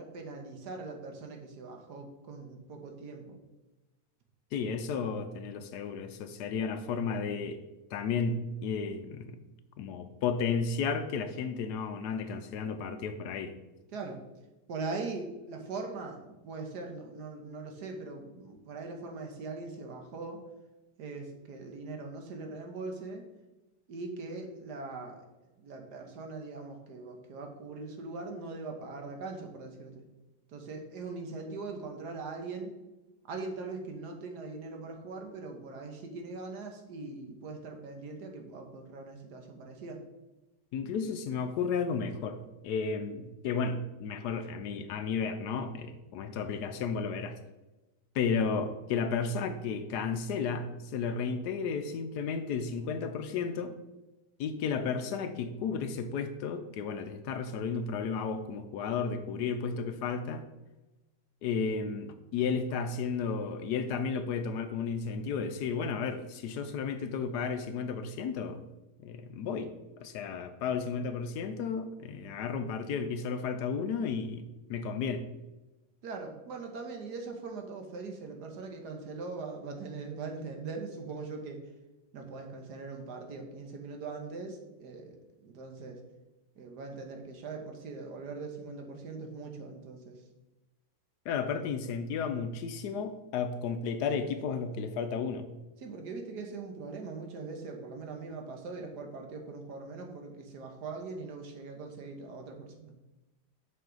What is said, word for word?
penalizar a la persona que se bajó con poco tiempo. Sí, eso tenerlo seguro, eso sería una forma de también eh, como potenciar que la gente no, no ande cancelando partidos por ahí. Claro, por ahí la forma puede ser, no, no, no lo sé, pero por ahí la forma de si alguien se bajó es que el dinero no se le reembolse y que la, la persona, digamos, que, va- que va a cubrir su lugar no deba pagar la cancha, por decirte. Entonces, es un incentivo encontrar a alguien, alguien tal vez que no tenga dinero para jugar, pero por ahí sí tiene ganas y puede estar pendiente a que pueda ocurrir una situación parecida. Incluso se me ocurre algo mejor, eh, que bueno, mejor a mí, a mí ver, ¿no? Eh, como esta aplicación vos lo verás. Pero que la persona que cancela se le reintegre simplemente el cincuenta por ciento y que la persona que cubre ese puesto, que bueno, te está resolviendo un problema a vos como jugador de cubrir el puesto que falta, eh, y él está haciendo, y él también lo puede tomar como un incentivo de decir, bueno, a ver, si yo solamente tengo que pagar el cincuenta por ciento, eh, voy. O sea, pago el cincuenta por ciento, eh, agarro un partido en el que solo falta uno y me conviene. Claro, bueno, también, y de esa forma todos felices. La persona que canceló va, va a tener, va a entender, supongo yo, que no podés cancelar un partido quince minutos antes, eh, entonces eh, va a entender que ya de por sí devolver del cincuenta por ciento es mucho, entonces, Claro, aparte incentiva muchísimo a completar equipos a los que le falta uno. sí, porque viste que ese es un problema, muchas veces, por lo menos a mí me ha pasado ir a jugar partidos con un jugador menos porque se bajó alguien y no llegué a conseguir a otra persona.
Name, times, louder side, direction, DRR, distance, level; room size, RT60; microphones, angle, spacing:
voice 1, 0.0-3.4 13.9-14.2 14.7-20.4 21.0-23.2 23.9-25.2 25.6-30.0 30.5-32.7 33.3-40.0 76.0-81.6 82.1-86.0 86.6-90.2 95.8-102.9, right 3 dB, 70° right, 3 dB, 1.6 m, -41 dB
voice 2, 4.5-7.6 7.9-9.4 9.8-13.5 40.7-42.4 42.6-47.4 48.1-53.7 54.4-60.4 61.4-68.6 69.0-69.7 70.0-75.3 91.3-95.5, left 5 dB, 75° left, 9 dB, 1.1 m, -33 dB
7.5 x 5.7 x 3.9 m, 1.1 s
omnidirectional pair, 1.9 m